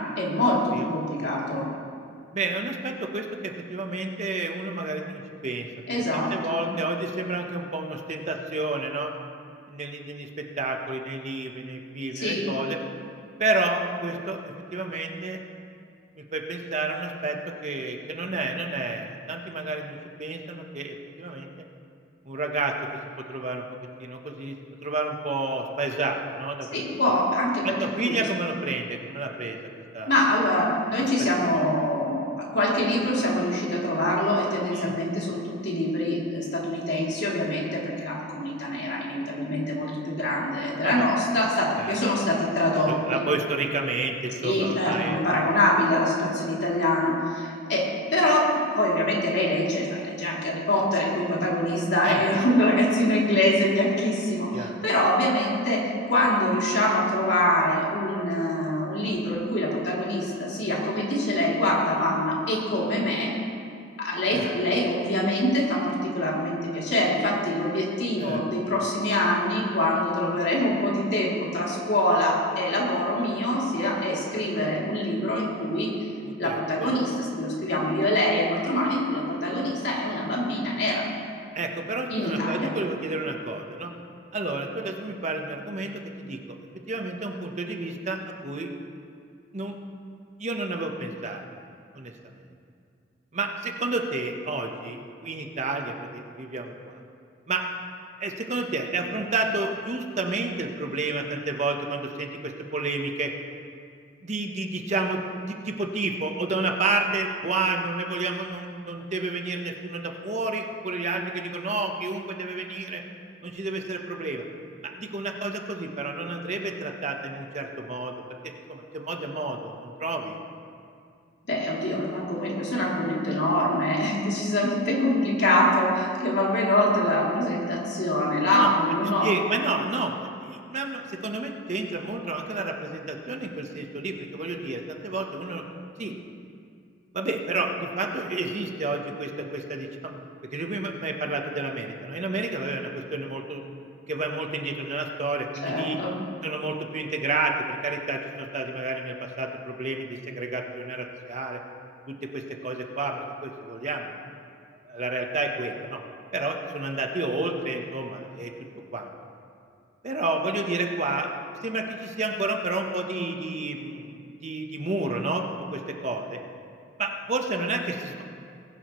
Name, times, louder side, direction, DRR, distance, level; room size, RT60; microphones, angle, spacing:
voice 1, 0.2-1.7 5.9-6.6 12.1-12.5 26.7-27.6 28.0-28.1 30.1-43.2 44.3-48.5 48.8-63.3 64.0-75.9 76.4-77.1 77.4-81.0 82.1-82.7 121.5-129.3 145.6-146.1, left 1 dB, 70° left, -4 dB, 3.0 m, -24 dB
voice 2, 2.3-5.7 6.1-9.1 9.7-12.8 13.4-15.4 16.2-21.5 22.3-22.7 23.3-23.6 24.0-24.5 24.8-26.8 27.6-29.6 29.9-30.1 31.5-31.6 34.7-34.9 40.8-41.1 41.8-41.9 42.7-45.2 52.0-52.2 54.5-54.7 64.3-64.5 68.2-68.4 76.2-76.9 81.5-83.9 84.3-85.9 86.2-86.6 86.9-88.7 89.5-89.7 90.4-91.4 91.9-92.1 93.3-97.0 97.5-97.6 98.2-103.3 104.2-113.0 113.4-114.4 114.8-118.1 118.4-120.4 128.5-128.7 129.2-135.6 136.0-136.1 137.1-140.2 140.5-143.6 144.1-146.0 146.4-151.6 152.1-154.1 154.9-156.0 156.3-158.5 158.9-159.1 160.0-161.3 161.6-164.1 164.4-165.4 165.7-166.4 167.0-168.2, right 2 dB, 40° right, 3 dB, 1.0 m, -30 dB
20.5 x 11.0 x 3.1 m, 2.3 s
head